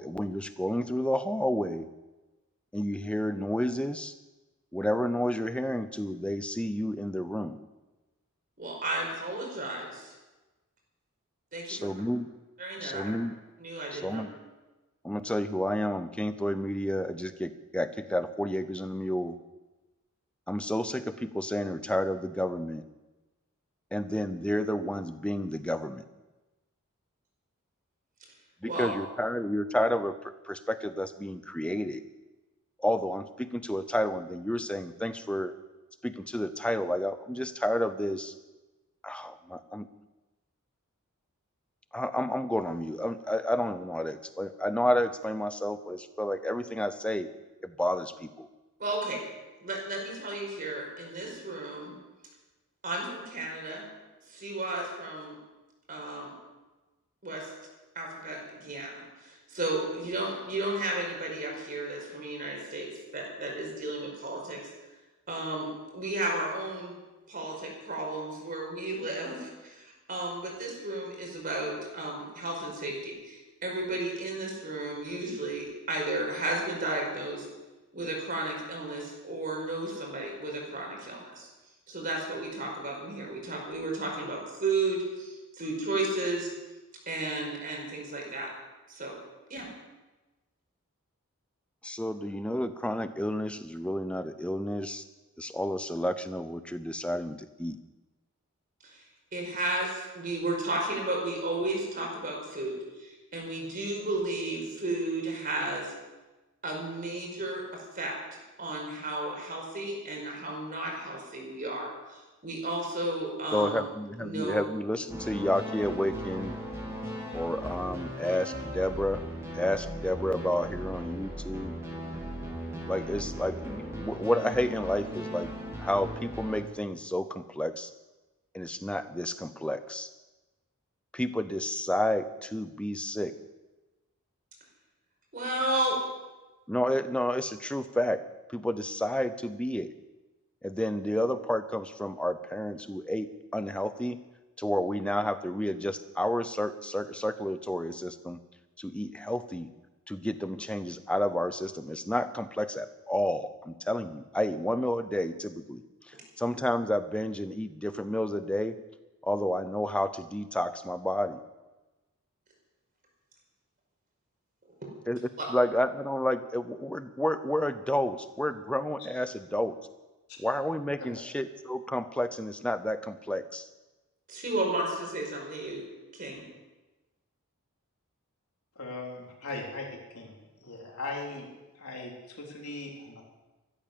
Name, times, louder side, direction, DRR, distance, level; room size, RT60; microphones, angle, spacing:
voice 1, 0.0-1.9 2.7-4.1 4.7-7.6 11.7-12.3 12.8-13.3 13.9-14.3 15.0-19.4 20.5-22.8 23.9-26.0 28.6-32.0 32.8-35.5 36.0-38.3 39.0-39.9 41.9-47.3 47.6-48.5 91.8-95.0 95.4-97.8 113.5-116.6 117.3-119.2 119.5-121.7 122.9-125.5 125.8-127.9 128.5-130.1 131.1-133.4 136.7-138.2 138.5-139.9 140.6-144.2 144.6-148.4 148.8-149.7 150.1-158.7 159.2-161.4 165.1-165.2 165.5-169.8 170.4-173.7, left 1 dB, 5° left, 11 dB, 0.7 m, -30 dB
voice 2, 8.6-10.1 11.5-11.9 12.6-13.1 13.6-14.2 28.6-28.9 48.8-49.2 49.6-51.9 52.8-53.9 54.3-55.3 55.9-56.3 57.2-57.5 58.0-64.6 65.3-65.7 65.9-66.9 67.3-77.5 77.9-81.5 81.9-86.5 87.1-88.5 88.9-89.2 89.5-89.7 98.8-99.0 99.3-105.9 106.6-113.9 114.2-114.6 135.3-136.0 164.8-164.9 174.3-175.8 176.1-176.4, right 2 dB, 40° right, 0 dB, 5.0 m, -33 dB
sound 1, 115.1-126.6, equal, 10° right, 3.9 m, -38 dB
voice 3, 178.8-181.5 181.7-183.2, left 2 dB, 85° left, -1 dB, 3.8 m, -39 dB
14.5 x 14.0 x 6.9 m, 1.1 s
head